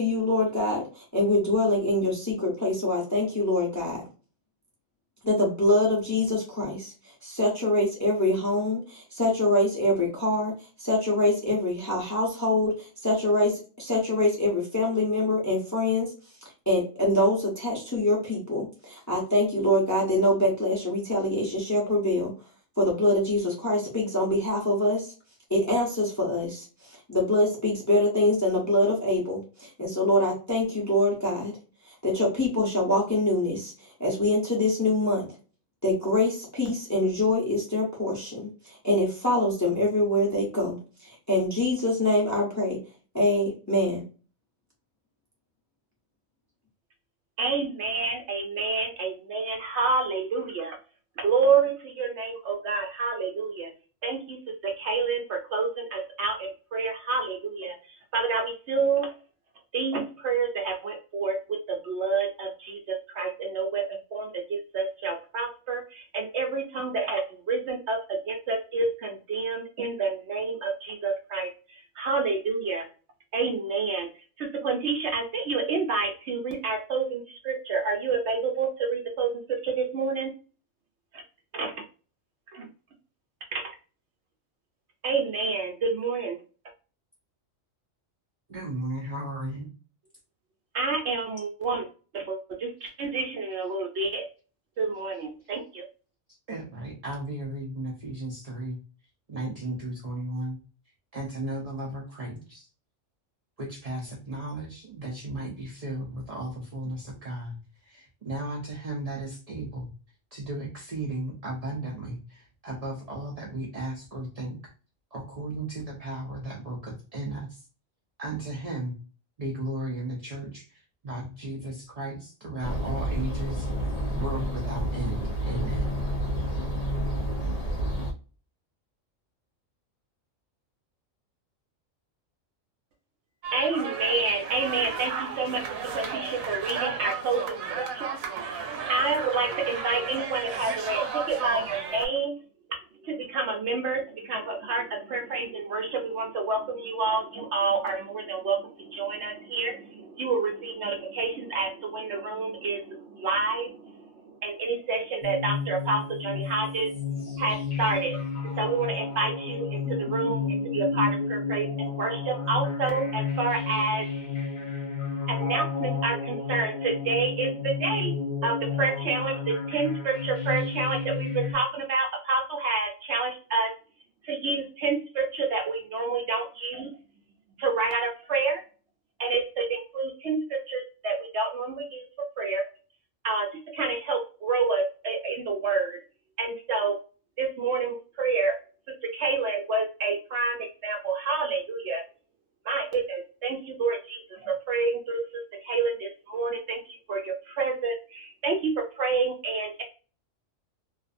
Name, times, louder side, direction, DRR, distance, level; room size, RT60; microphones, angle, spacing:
voice 1, 0.0-4.0 5.2-6.9 7.2-10.5 10.8-13.5 13.8-16.1 16.7-22.3 22.8-25.1 25.5-26.6 27.1-31.5 32.0-33.7 34.0-35.3 35.8-42.8 43.1-44.0, left 1 dB, 20° left, -3 dB, 0.6 m, -24 dB
voice 2, 47.4-50.8 51.2-53.7 54.0-54.4 54.6-57.7 58.1-59.1 59.7-61.4 61.7-62.8 63.2-63.8 64.1-67.2 67.5-71.5 72.0-72.9 73.3-74.1 74.4-79.3 79.6-80.3 81.5-81.7 82.5-82.6 83.5-83.6 85.0-86.4 90.7-91.8 92.1-94.2 94.8-95.8 133.5-135.6 135.9-138.2 138.9-142.4 143.0-153.7 154.4-156.9 157.4-158.2 158.6-160.4 160.7-161.7 162.0-164.1 165.3-168.1 168.4-173.7 174.2-176.9 177.6-178.6 179.2-182.1 182.4-182.6 183.2-183.5 183.7-186.0 186.4-187.0 187.4-188.5 189.1-190.6 190.8-192.0 192.7-196.8 197.1-198.7 199.0-199.8, right 4 dB, 65° right, 2 dB, 0.8 m, -28 dB
voice 3, 88.5-89.7 96.5-98.8 99.3-100.6 101.1-102.7 103.6-107.6 107.8-109.9 110.3-114.6 115.1-117.6 118.2-119.0 119.4-123.7 124.1-125.9, right 1 dB, 45° right, -3 dB, 0.5 m, -35 dB
sound 1, 122.6-128.1, equal, 70° left, 0.3 m, -29 dB
sound 2, 133.4-142.1, right 6 dB, 90° right, 1.0 m, -34 dB
sound 3, 155.2-171.5, left 5 dB, 55° left, 1.0 m, -31 dB
2.5 x 2.4 x 2.5 m, 0.36 s
omnidirectional pair, 1.4 m